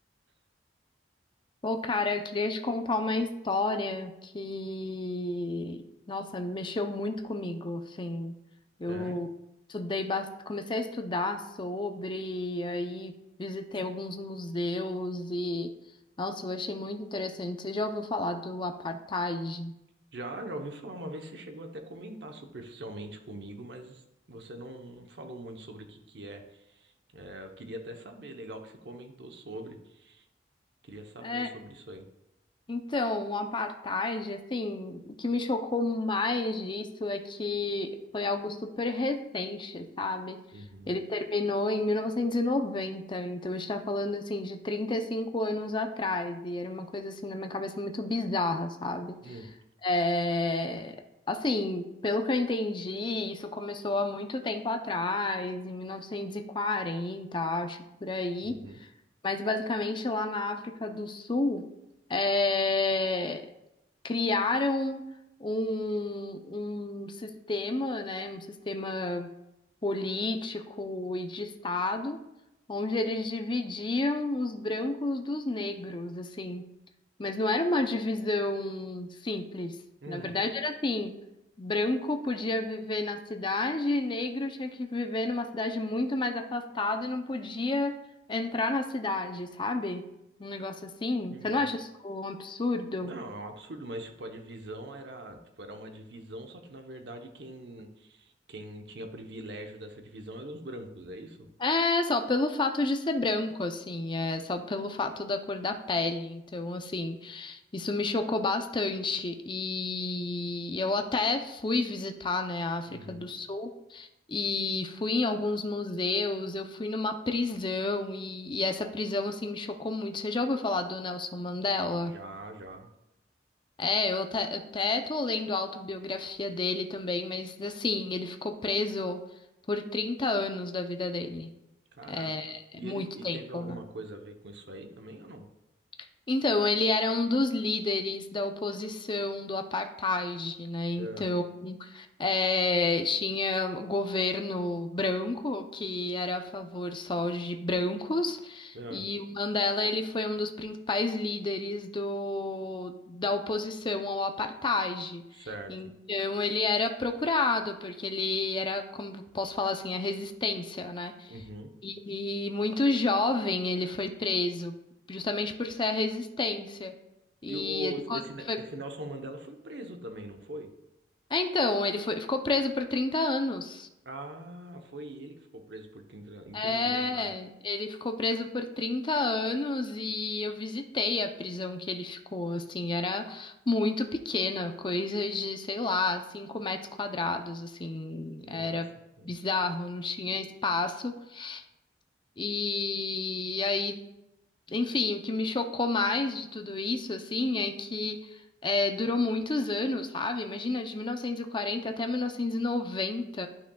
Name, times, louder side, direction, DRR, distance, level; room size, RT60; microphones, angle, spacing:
voice 1, 1.6-8.3 8.8-9.3 9.7-15.7 16.2-19.7 31.2-31.5 32.7-40.4 40.9-49.2 49.8-51.0 51.3-58.6 59.2-61.6 62.1-63.4 64.0-65.0 65.4-69.3 69.8-72.2 72.7-76.6 77.2-79.8 80.1-81.1 81.6-87.9 88.3-90.0 90.4-93.1 101.6-122.1 123.8-129.2 129.7-131.5 132.1-133.8 136.3-161.3 161.8-164.7 165.1-166.9 167.4-168.2 168.5-168.6 171.3-173.9 176.5-188.9 189.2-191.6 192.4-194.0 194.7-203.5, left 2 dB, 25° left, 6 dB, 0.6 m, -30 dB
voice 2, 8.8-9.2 20.1-30.3 30.8-32.1 40.5-40.9 49.2-49.5 58.4-58.8 80.0-80.3 91.3-91.7 93.0-101.5 112.9-113.3 122.0-122.9 131.9-135.5 141.0-141.3 148.7-149.0 155.3-155.8 161.3-161.7 167.5-170.7 174.0-177.3 188.4-188.8 189.2-189.3 190.3-190.4, right 1 dB, 75° right, 5 dB, 0.9 m, -42 dB
11.0 x 5.8 x 2.3 m, 0.90 s
head